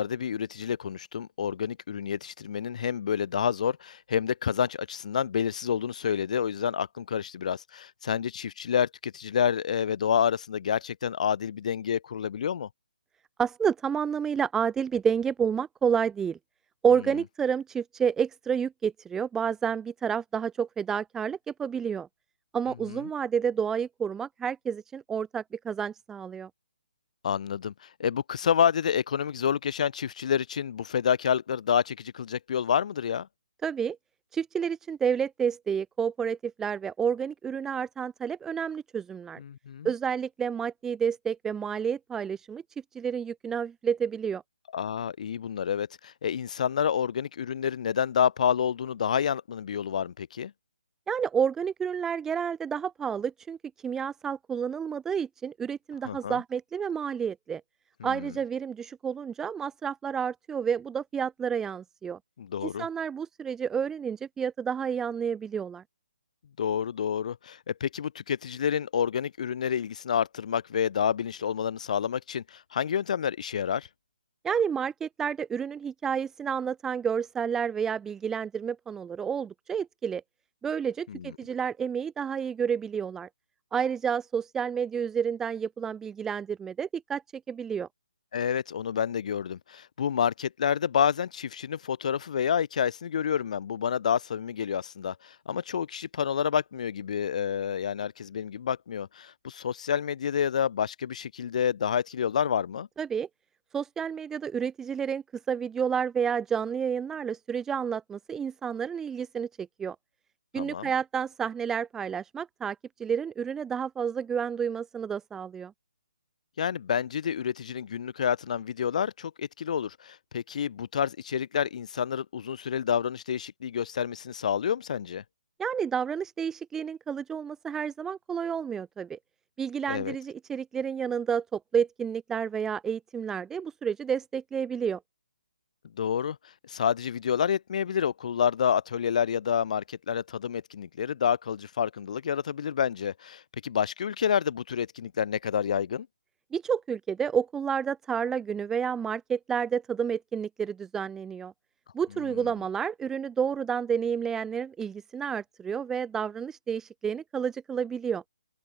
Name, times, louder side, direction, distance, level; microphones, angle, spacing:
voice 1, 0.0-12.7 22.9-23.0 27.2-27.7 28.0-33.3 39.4-39.9 44.7-50.5 56.0-56.4 58.0-58.3 62.4-62.9 66.6-73.9 81.1-81.3 88.3-102.9 110.6-110.9 116.6-125.2 129.9-130.1 135.9-136.4 136.6-146.1 152.4-152.5, left 8 dB, 50° left, 4.8 m, -28 dB
voice 2, 13.4-16.4 16.8-22.1 22.5-26.5 33.6-34.0 34.3-39.4 39.8-42.6 42.9-44.4 51.1-53.6 53.8-57.6 58.0-62.2 62.6-65.8 74.4-80.2 80.6-83.3 83.7-87.2 87.5-87.9 103.0-103.3 103.7-110.0 110.5-115.7 125.6-129.2 129.6-135.0 146.5-151.5 151.9-158.2, right 7 dB, 10° right, 7.3 m, -30 dB
hypercardioid pair, 150°, 5 cm